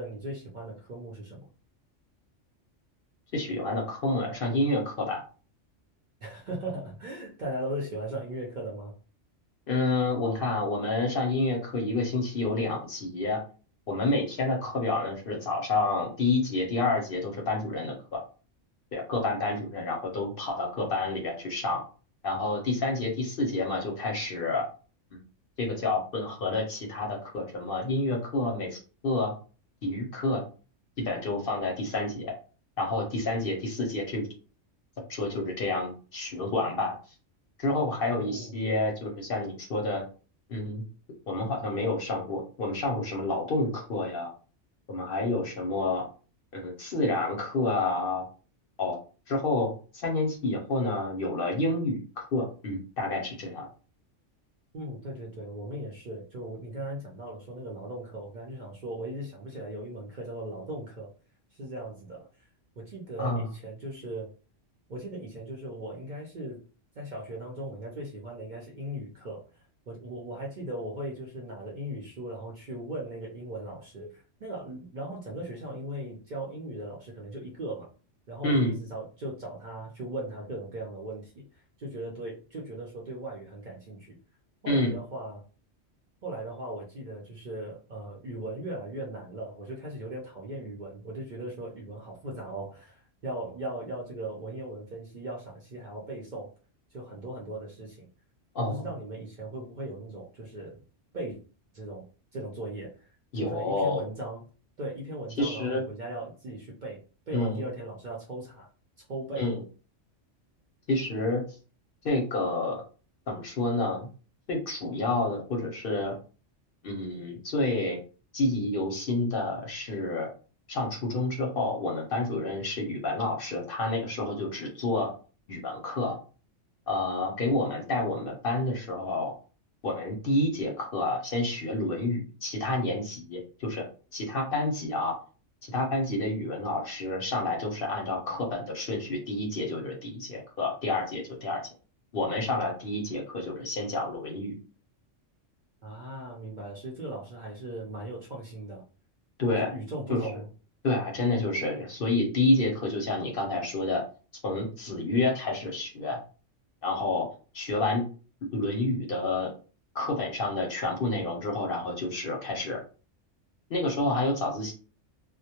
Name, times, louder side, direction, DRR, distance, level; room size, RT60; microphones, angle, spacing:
voice 1, 0.0-1.4 6.2-8.9 38.2-38.6 54.7-61.1 61.5-62.5 62.8-64.3 64.9-66.6 66.9-77.9 78.3-84.2 84.6-85.4 86.2-96.5 96.9-98.1 98.6-100.8 101.1-101.4 101.7-102.1 102.3-103.1 103.3-104.4 104.8-107.0 107.3-108.7 109.1-109.5 145.8-148.8 149.6-150.5, right 1 dB, 50° right, -3 dB, 0.6 m, -38 dB
voice 2, 3.3-5.2 9.7-13.4 13.9-18.2 18.9-21.8 22.2-24.6 25.1-25.2 25.6-29.3 29.8-30.4 31.0-32.3 32.8-34.3 35.1-37.0 37.6-40.0 40.5-40.8 41.3-44.3 44.9-46.1 46.5-48.3 48.8-49.0 49.3-53.7 63.2-63.5 78.4-78.8 84.7-84.9 98.5-98.9 103.3-104.0 105.4-105.8 107.3-107.6 109.4-109.6 110.9-111.4 112.0-112.8 113.3-114.1 114.5-116.2 116.8-118.0 118.3-120.3 120.7-125.1 125.5-126.2 126.9-129.3 129.8-133.9 134.1-135.2 135.7-141.6 142.1-144.5 149.4-149.7 150.1-150.2 150.8-154.0 154.4-156.2 156.8-157.3 157.5-158.0 158.5-159.5 159.9-162.8 163.7-164.7, left 2 dB, 55° left, 0 dB, 0.7 m, -29 dB
2.2 x 2.1 x 2.8 m, 0.36 s
omnidirectional pair, 1.3 m